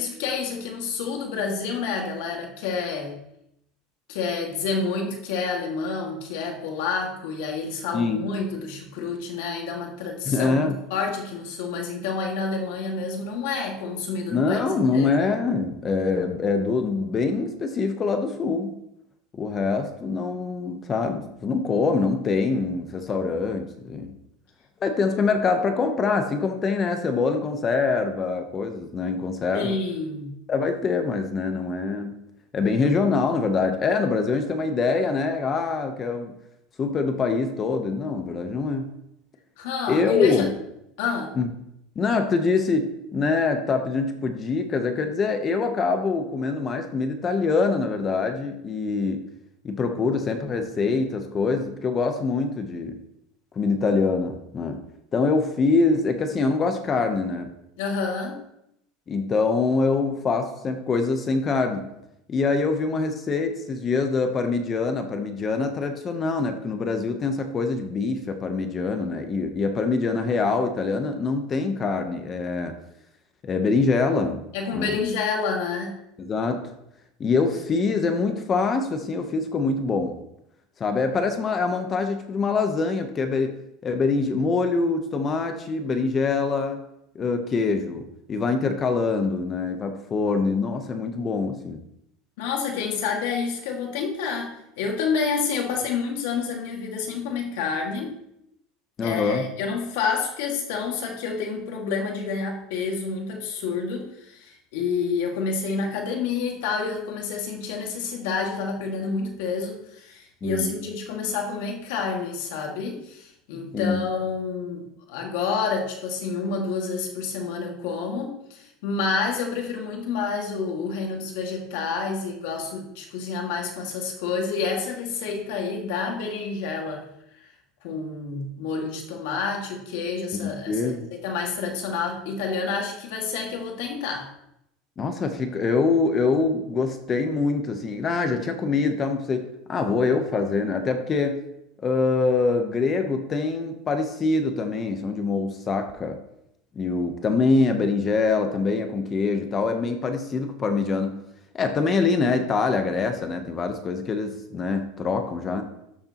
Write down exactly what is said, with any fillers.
Que é isso aqui no sul do Brasil, né? A galera quer, quer dizer muito que é alemão, que é polaco, e aí eles falam Sim. muito do chucrute, né? Ainda é uma tradição muito É. forte aqui no sul, mas então aí na Alemanha mesmo não é consumido no país Não, não inteiro. é. É, é do, bem específico lá do sul. O resto não, sabe? Tu não come, não tem nos restaurantes. Assim. Vai ter no supermercado para comprar, assim como tem, né? Cebola em conserva, coisas, né? Em conserva. Sim. É, vai ter, mas, né? Não é. É bem regional, na verdade. É, no Brasil a gente tem uma ideia, né? Ah, que é o super do país todo. Não, na verdade não é. Hã, e Eu. deixa. Ah, Hum. Não, tu disse, né, tá pedindo tipo dicas, é quer dizer, eu acabo comendo mais comida italiana, na verdade, e, e procuro sempre receitas, coisas, porque eu gosto muito de comida italiana, né? Então eu fiz, é que assim, eu não gosto de carne, né? aham. Então eu faço sempre coisas sem carne. E aí eu vi uma receita esses dias da parmigiana, a parmigiana tradicional, né? Porque no Brasil tem essa coisa de bife, a parmigiana, né? E, e a parmigiana real italiana não tem carne, é, é berinjela, É com né? berinjela, né? Exato. E eu fiz, é muito fácil, assim, eu fiz, ficou muito bom, sabe? É, parece uma, é a montagem tipo de uma lasanha, porque é, be- é berinje- molho de tomate, berinjela, ãh, queijo, e vai intercalando, né? E vai pro forno, e nossa, é muito bom, assim. Nossa, quem sabe é isso que eu vou tentar. Eu também, assim, eu passei muitos anos da minha vida sem comer carne. Aham. É, eu não faço questão, só que eu tenho um problema de ganhar peso muito absurdo. E eu comecei a ir na academia e tal, e eu comecei a sentir a necessidade, eu tava perdendo muito peso. E eu Sim, senti de começar a comer carne, sabe? sim. Então, agora, tipo assim, uma, duas vezes por semana eu como, mas eu prefiro muito mais o, o reino dos vegetais e gosto de cozinhar mais com essas coisas. E essa receita aí da berinjela com molho de tomate, o queijo, essa, Um essa queijo. receita mais tradicional italiana, acho que vai ser a que eu vou tentar. Nossa, fica, eu, eu gostei muito, assim. Ah, já tinha comido, então não pensei, ah, vou eu fazer, né? Até porque ah, grego tem parecido também, são de moussaka. E o, também é berinjela, também é com queijo e tal, é meio parecido com o parmigiano. É, também ali, né? Itália, Grécia, né? Tem várias coisas que eles, né, trocam já.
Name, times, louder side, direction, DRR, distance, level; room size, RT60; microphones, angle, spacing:
voice 1, 0.0-3.2 4.1-14.7 14.9-15.1 29.5-30.3 39.6-40.5 41.0-41.3 57.8-58.4 74.5-76.0 92.4-98.2 99.0-127.0 127.4-127.5 127.8-134.3, left 5 dB, 75° left, 2 dB, 2.0 m, -29 dB
voice 2, 7.9-8.3 10.3-10.7 14.3-18.8 19.3-24.2 24.8-29.8 30.5-32.2 32.5-36.3 36.8-38.9 39.9-40.5 41.3-41.5 42.0-49.3 49.6-53.0 53.5-54.9 55.1-57.5 59.1-61.9 62.3-72.8 73.4-74.5 74.7-75.0 76.2-76.7 77.2-80.2 80.8-86.8 87.1-91.8 99.0-99.4 110.4-110.8 113.7-114.0 130.3-131.1 135.0-141.5 141.8-146.2 146.8-151.2 151.5-155.6, left 4 dB, 25° left, 7 dB, 0.8 m, -24 dB
13.0 x 6.5 x 3.0 m, 0.80 s
supercardioid pair, 155°, 0 cm